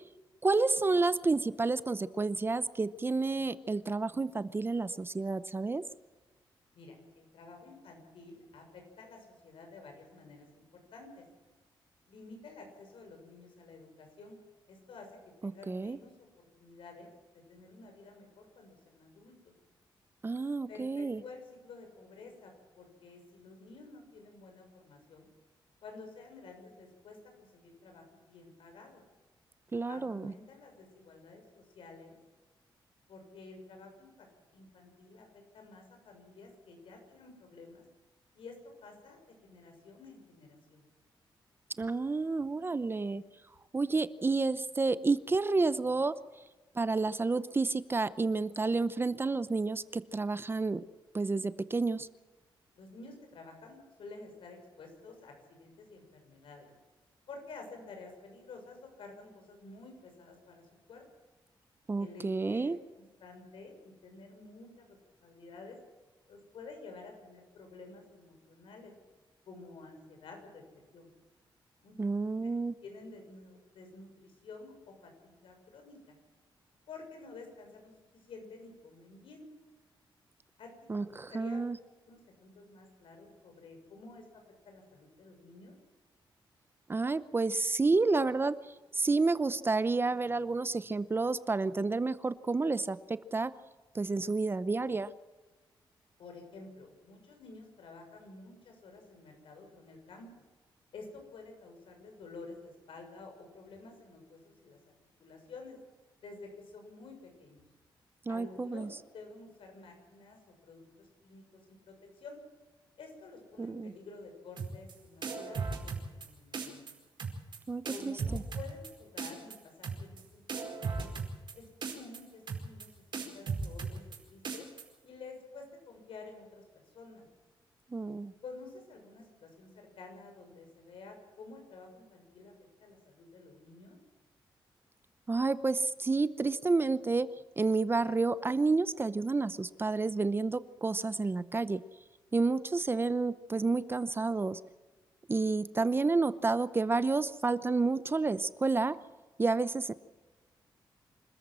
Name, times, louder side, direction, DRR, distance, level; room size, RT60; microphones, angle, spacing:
voice 1, 0.4-5.8 15.4-16.0 20.2-21.2 29.7-30.3 41.8-43.2 43.7-46.2 46.8-50.8 51.1-52.1 61.9-62.8 72.0-72.7 80.9-81.8 86.9-88.6 88.9-93.5 93.9-95.1 108.3-108.9 113.6-113.9 117.7-118.4 127.9-128.3 135.3-137.3 137.6-141.8 142.3-144.6 145.3-149.0 149.4-149.9, right 3 dB, 25° right, 15 dB, 0.7 m, -30 dB
voice 2, 6.7-11.2 12.1-14.4 14.7-15.1 15.4-19.5 20.7-25.3 25.8-29.0 29.9-32.2 33.1-34.3 34.5-37.8 38.3-38.5 38.8-40.9 52.7-56.7 57.3-61.0 62.0-65.8 66.3-68.9 69.5-71.1 71.8-71.9 72.8-76.1 76.9-79.5 80.6-80.7 81.0-81.7 82.0-85.8 96.2-100.3 100.9-104.8 105.2-105.8 106.2-107.6 108.3-112.4 113.0-116.9 117.9-121.1 121.5-124.7 125.0-127.3 128.4-132.5 132.8-134.0, left 3 dB, 80° left, 4 dB, 6.5 m, -51 dB
sound 1, 114.6-114.9 115.2-116.3 116.5-116.9 117.2-117.6 117.8-118.9 119.2-119.6 119.8-120.2 120.5-121.5 121.8-122.2 122.5-122.8 123.1-124.2 124.4-124.8, right 5 dB, 60° right, 4.8 m, -36 dB
26.5 x 14.0 x 7.5 m, 1.2 s
cardioid pair, 105°, 9 cm